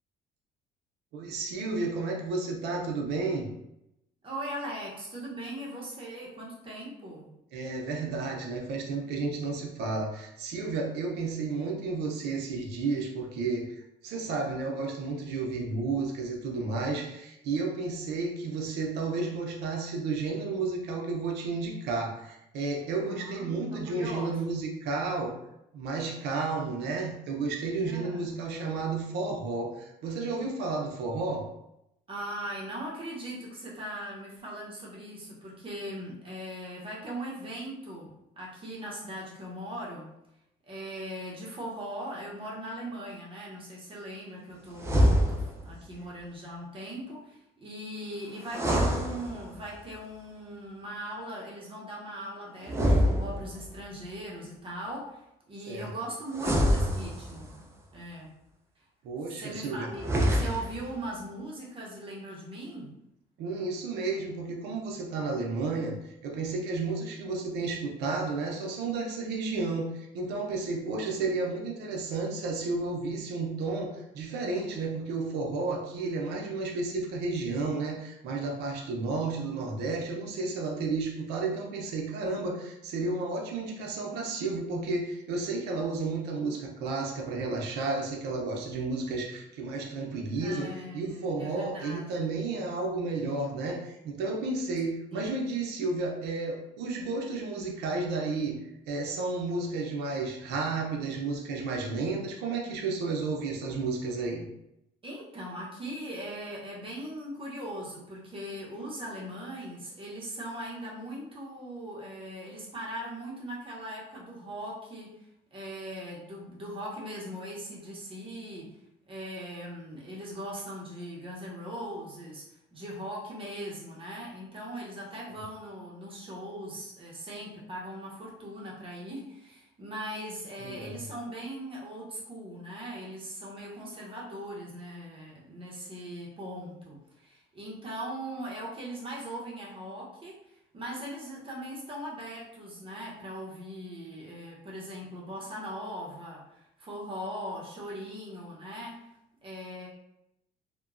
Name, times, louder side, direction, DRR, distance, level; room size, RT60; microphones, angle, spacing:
voice 1, 1.1-3.5 7.5-25.4 25.7-31.5 55.7-55.9 59.0-59.9 63.4-98.6 98.9-104.5 130.6-131.0, right 3 dB, 85° right, 1 dB, 0.6 m, -32 dB
voice 2, 4.2-7.3 23.0-24.6 27.9-28.4 32.1-38.1 38.4-40.1 40.7-58.3 59.3-62.9 90.4-92.2 94.5-94.7 95.1-95.2 105.0-118.7 119.1-122.4 122.7-149.0 149.4-149.9, right 1 dB, 30° right, -4 dB, 0.8 m, -40 dB
sound 1, 44.8-45.7 48.4-49.8 52.6-53.8 56.3-57.6 59.9-60.9, equal, 15° right, 0.4 m, -26 dB
2.8 x 2.2 x 2.4 m, 0.82 s
cardioid pair, 110°, 17 cm